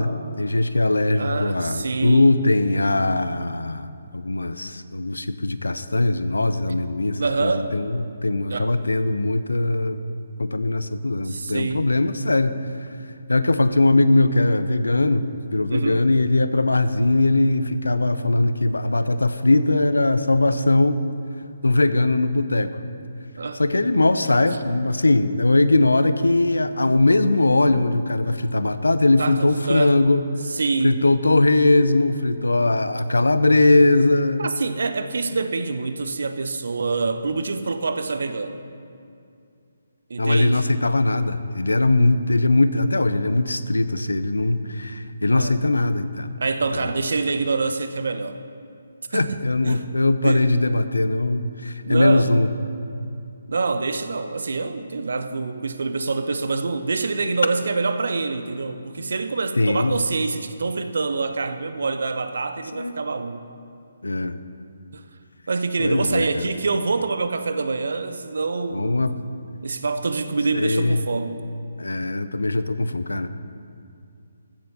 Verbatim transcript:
Tem gente que é alérgica ah, a glúten, a algumas, alguns tipos de castanhas, nozes, amendoins. Uhum. Tem, tem, acaba tendo muita contaminação do ânus. Tem um problema sério. É o que eu falo, tinha um amigo meu que era vegano, que virou uhum. vegano, e ele ia para barzinho e ele ficava falando que a batata frita era a salvação do vegano no boteco. Ah. Só que ele mal sai, assim, eu ignoro que ao mesmo óleo que o cara vai fritar batata, ele tá fritou o frango, sim. fritou o torresmo, fritou a calabresa. Assim, é, é porque isso depende muito se a pessoa, pelo motivo pelo qual a pessoa é vegana. Não, mas ele não aceitava nada. Ele era muito, ele é muito, até hoje, ele é muito estrito, assim, ele não, ele não aceita nada. Então. Ah, então, cara, deixa ele ver a ignorância que é melhor. eu, eu parei de debater, não. É não, menos um. Não, deixa não. Assim, eu não tenho nada com, com escolha pessoal da pessoa, mas não, deixa ele ver a ignorância que é melhor pra ele, entendeu? Porque se ele começar a tomar consciência de que estão fritando a carne no óleo da batata, ele vai ficar maluco. É. Mas que querido, eu vou sair aqui que eu vou tomar meu café da manhã, senão Uma... esse papo todo de comida me deixou com fome. É, eu também já tô com fome, cara.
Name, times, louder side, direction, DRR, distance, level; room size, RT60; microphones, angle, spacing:
voice 1, 0.0-10.0 10.4-12.5 12.8-12.9 13.3-15.2 15.5-21.0 21.6-22.7 23.5-30.2 30.8-34.4 40.2-46.4 46.7-46.9 49.1-52.5 59.6-60.0 62.7-62.9 64.0-64.4 65.8-66.5 68.7-69.1 70.5-71.0 71.8-73.3, left 2 dB, 80° left, 12 dB, 0.6 m, -20 dB
voice 2, 1.2-2.3 7.2-7.7 8.5-8.7 11.2-11.9 15.7-16.0 23.4-23.6 29.2-29.9 30.5-31.0 34.4-38.6 40.1-40.6 45.3-45.6 46.4-48.4 49.1-49.8 50.2-50.5 51.8-52.3 53.5-63.4 64.9-65.0 65.5-69.1 69.6-71.4, right 4 dB, 60° right, 10 dB, 0.8 m, -26 dB
15.0 x 7.6 x 5.5 m, 2.5 s
figure-of-eight pair, 140°, 0 cm